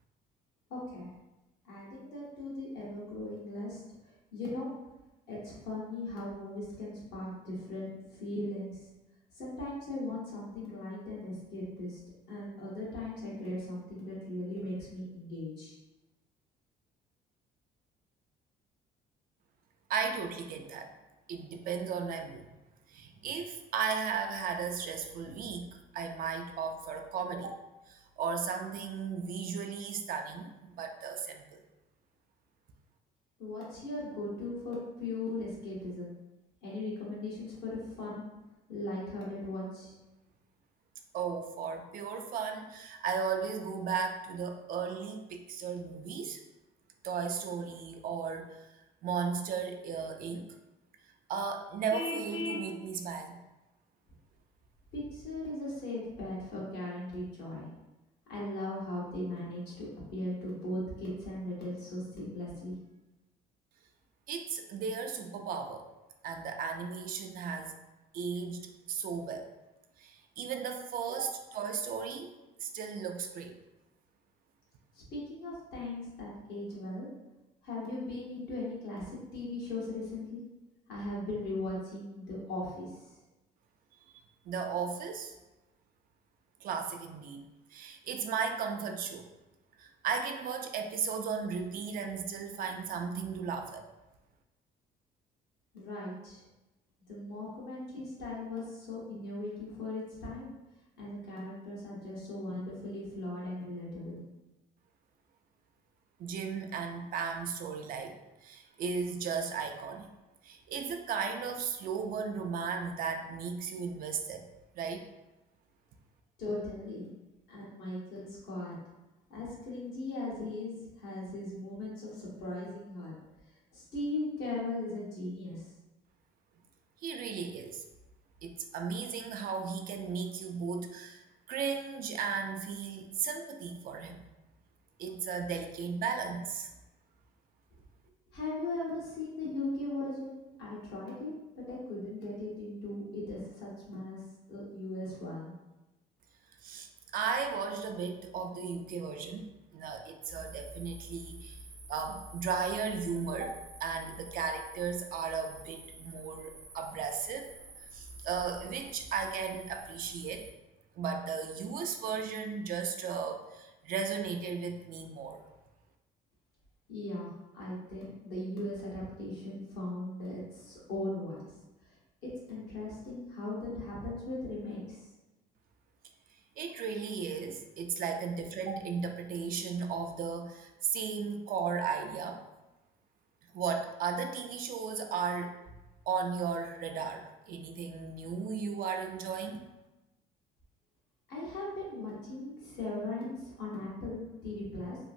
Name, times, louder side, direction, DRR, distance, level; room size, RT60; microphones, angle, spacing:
voice 1, 0.7-1.1 1.6-4.7 5.3-8.8 9.3-12.0 12.3-15.8 33.4-36.1 36.6-38.2 38.7-40.0 54.9-57.7 58.3-62.8 74.9-77.1 77.6-80.4 80.9-83.2 95.7-96.4 97.1-100.5 101.0-104.2 116.4-117.2 117.5-118.8 119.3-123.2 123.7-125.7 138.3-144.2 144.5-145.6 166.9-171.5 172.2-175.1 191.3-195.0, left 2 dB, 75° left, -5 dB, 1.3 m, -38 dB
voice 2, 19.9-20.9 21.3-22.5 22.9-27.6 27.9-31.6 41.1-46.4 47.0-48.8 49.0-50.6 51.3-53.4 64.3-65.9 66.2-67.8 68.1-69.5 70.0-72.4 72.6-73.5 84.5-85.3 86.6-87.5 87.7-89.3 89.8-93.8 106.2-110.1 110.4-114.5 114.8-115.1 127.0-127.8 128.4-131.2 131.5-134.2 135.0-136.7 146.6-151.6 151.9-157.5 157.8-160.4 161.0-165.4 176.3-182.4 183.5-185.5 186.1-189.6, right 6 dB, 55° right, 5 dB, 0.4 m, -35 dB
Vehicle horn car horn honking, 51.9-52.7, left 1 dB, 20° left, 0.4 m, -36 dB
sound 1, 150.3-160.5, right 2 dB, 75° right, 0.8 m, -50 dB
3.0 x 2.5 x 2.6 m, 1.0 s
cardioid pair, 110°, 17 cm